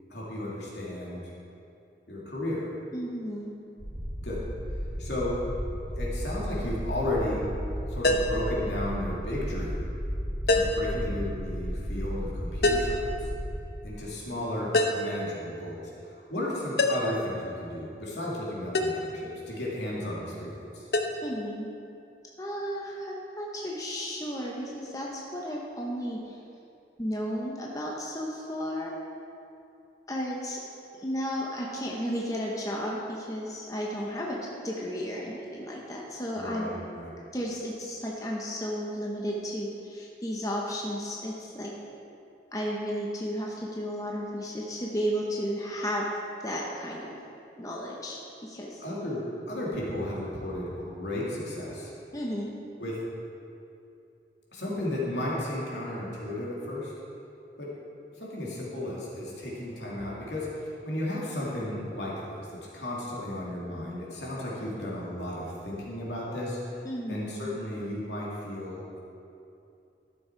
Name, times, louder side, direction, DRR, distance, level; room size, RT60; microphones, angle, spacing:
voice 1, 0.1-1.3 2.1-2.7 4.2-4.5 5.0-5.4 6.0-7.5 7.9-9.8 10.4-13.0 13.8-20.9 36.4-37.1 48.8-51.9 52.8-53.0 54.5-56.9 57.6-57.8 58.1-66.6 67.1-69.0, left 1 dB, 80° left, -5 dB, 2.5 m, -34 dB
voice 2, 2.9-3.5 21.2-21.7 22.4-26.4 27.0-28.9 30.1-34.4 34.6-36.7 37.3-41.7 42.5-46.1 46.4-47.2 47.6-48.8 52.1-52.5 66.8-67.5, equal, 20° left, -3 dB, 0.9 m, -33 dB
sound 1, 3.8-13.5, equal, 35° right, 2.1 m, -34 dB
sound 2, 8.0-8.4 10.5-10.9 12.6-13.0 14.7-15.1 16.8-17.2 18.7-19.0 20.9-21.1, left 2 dB, 60° left, 0.8 m, -24 dB
12.5 x 7.1 x 4.6 m, 2.7 s
head